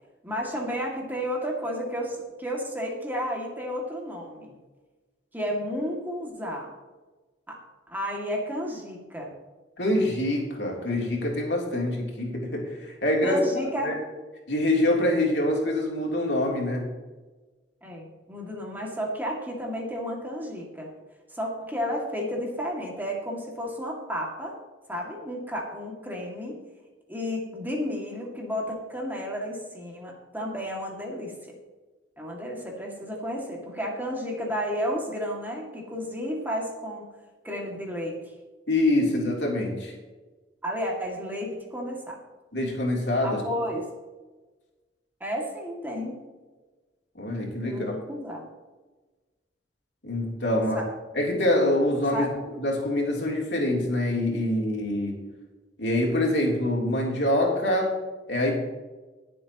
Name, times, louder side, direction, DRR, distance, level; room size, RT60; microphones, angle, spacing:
voice 1, 0.2-4.5 5.3-6.7 7.5-7.6 7.9-9.3 13.2-14.0 17.8-20.9 21.3-24.6 24.9-26.6 27.1-31.3 32.2-37.1 37.4-38.3 40.6-42.2 43.2-43.9 45.2-46.2 47.7-48.5 50.7-50.9 52.1-52.3, equal, 10° right, -1 dB, 2.3 m, -32 dB
voice 2, 9.8-13.9 14.5-16.8 38.7-39.9 42.5-43.4 47.1-48.0 50.0-50.8 51.1-52.3 52.6-55.2 55.8-58.0 58.3-58.5, left 1 dB, 70° left, -1 dB, 3.2 m, -25 dB
20.5 x 7.7 x 3.0 m, 1.2 s
head